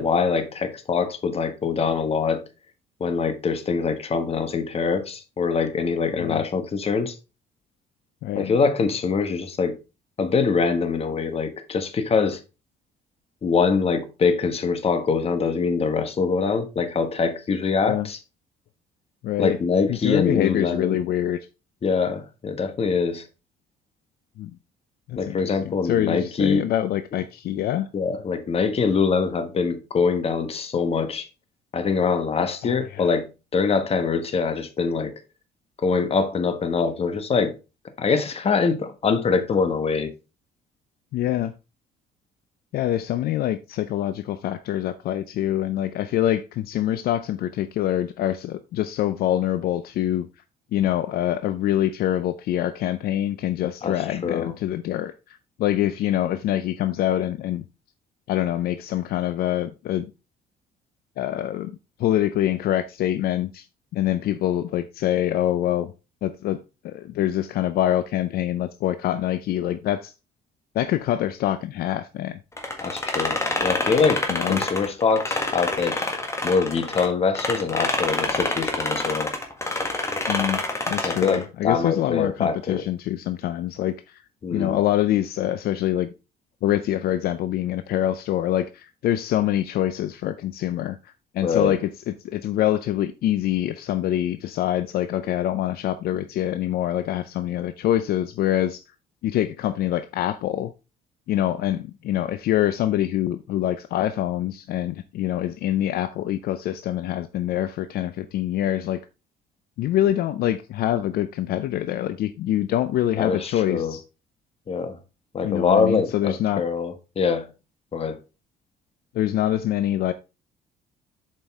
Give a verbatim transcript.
why like tech stocks would like go down a lot when like there's things like Trump announcing tariffs or like any like international concerns. Right. I feel like consumers are just like a bit random in a way. Like just because one like big consumer stock goes down doesn't mean the rest will go down. Like how tech usually acts. Yeah. Right. Like Nike consumer and behavior is really weird. Yeah, it definitely is. That's like for example, so Nike about like IKEA. Yeah, like Nike and Lululemon have been going down so much. I think around last year, oh, yeah. but like during that time, Aritzia has just been like going up and up and up. So it's just like, I guess it's kind of unpredictable in a way. Yeah. Yeah, there's so many like psychological factors at play too. And like, I feel like consumer stocks in particular are so, just so vulnerable to, you know, a, a really terrible P R campaign can just drag them to the dirt. Like if, you know, if Nike comes out and, and I don't know, makes some kind of a, a uh politically incorrect statement, and then people like say, oh well, that's that uh, there's this kind of viral campaign, let's boycott Nike. Like that's that could cut their stock in half, man. That's true. Yeah, I feel like consumer stocks have like more retail investors and actual like, institutional as well. Mm, that's I true. Like I guess there's a lot more competition too sometimes. Like mm. you know, a lot of these, uh, especially like Aritzia, for example, being an apparel store, like there's so many choices for a consumer. And right. so like it's it's it's relatively easy if somebody decides like, okay, I don't want to shop at Aritzia anymore. Like I have so many other choices. Whereas you take a company like Apple, you know, and you know, if you're somebody who who likes iPhones and you know is in the Apple ecosystem and has been there for ten or fifteen years, like you really don't like have a good competitor there. Like you you don't really have that a choice. True. Yeah. Like you know a lot of I mean? like so there's apparel. not yeah. Go ahead. There's not as many like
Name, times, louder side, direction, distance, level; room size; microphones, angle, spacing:
voice 1, 0.0-2.4 3.0-7.2 8.3-9.8 10.2-12.4 13.4-18.2 19.4-21.0 21.8-23.3 25.2-26.7 27.9-31.3 31.7-35.1 35.8-37.6 38.0-40.1 53.8-54.5 72.8-76.0 76.4-79.3 81.0-82.8 84.4-84.8 91.4-91.8 113.2-113.9 114.7-115.0 115.3-117.5 117.9-118.2, left 5 dB, 35° left, 1.2 m, -24 dB
voice 2, 8.2-8.6 17.9-18.1 19.2-19.6 19.9-21.5 24.4-24.5 25.1-27.9 32.6-33.1 41.1-41.5 42.7-50.3 50.7-57.6 58.3-60.1 61.2-61.7 62.0-63.7 63.9-65.9 66.2-66.6 66.8-70.1 70.7-72.4 74.3-74.6 80.3-80.6 80.9-84.2 84.5-86.1 86.6-98.8 99.2-100.7 101.3-109.0 109.8-114.0 115.4-116.6 119.1-120.1, left 12 dB, 65° left, 0.5 m, -25 dB
sound 1, 72.6-77.1 77.3-81.4, left 2 dB, 15° left, 1.6 m, -27 dB
7.3 x 5.3 x 3.6 m
cardioid pair, 110°, 17 cm